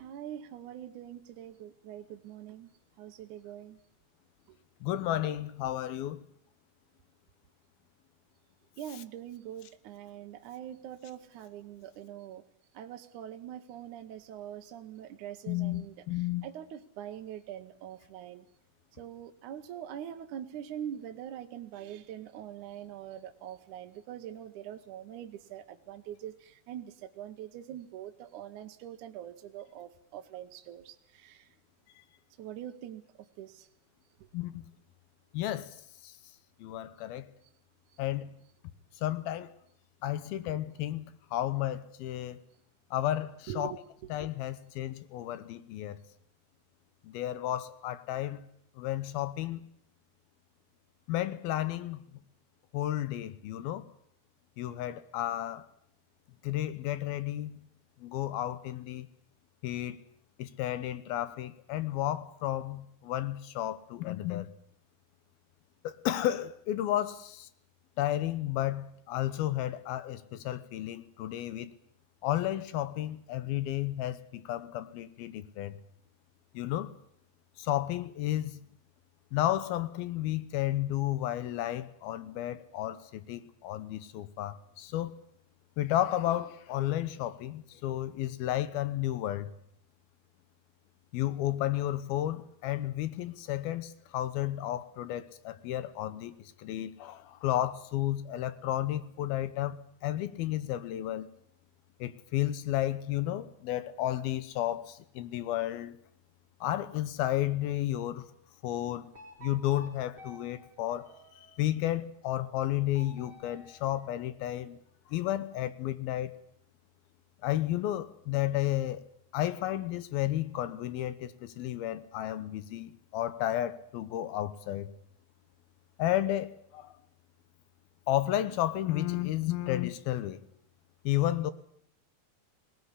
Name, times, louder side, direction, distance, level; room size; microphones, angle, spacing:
voice 1, 0.0-2.7 3.0-3.8 4.5-4.6 8.8-12.4 12.7-15.9 16.4-18.5 19.0-31.5 32.4-33.7 37.4-37.5 43.5-44.1, right 10 dB, 70° right, 2.1 m, -43 dB
voice 2, 4.8-6.2 15.5-16.5 34.3-34.6 35.3-35.7 36.0-36.2 36.6-37.3 38.0-38.3 39.0-39.5 40.0-41.1 41.3-42.4 42.9-43.7 44.1-46.0 47.0-48.4 48.8-49.7 51.1-52.0 52.7-53.9 54.6-55.7 56.4-57.6 58.0-59.1 59.6-60.0 60.4-64.5 65.8-67.5 68.0-71.7 72.2-75.8 76.5-76.9 77.6-78.6 79.3-85.1 85.8-89.5 91.1-101.3 102.0-106.0 106.6-108.2 108.6-109.1 109.4-111.1 111.6-114.8 115.1-116.3 117.4-119.0 119.3-124.9 126.0-126.9 128.1-130.4 131.0-131.5, left 13 dB, 80° left, 2.9 m, -32 dB
sound 1, 109.1-111.8 112.9-114.7, equal, 15° right, 3.5 m, -53 dB
20.0 x 18.5 x 10.0 m
omnidirectional pair, 4.4 m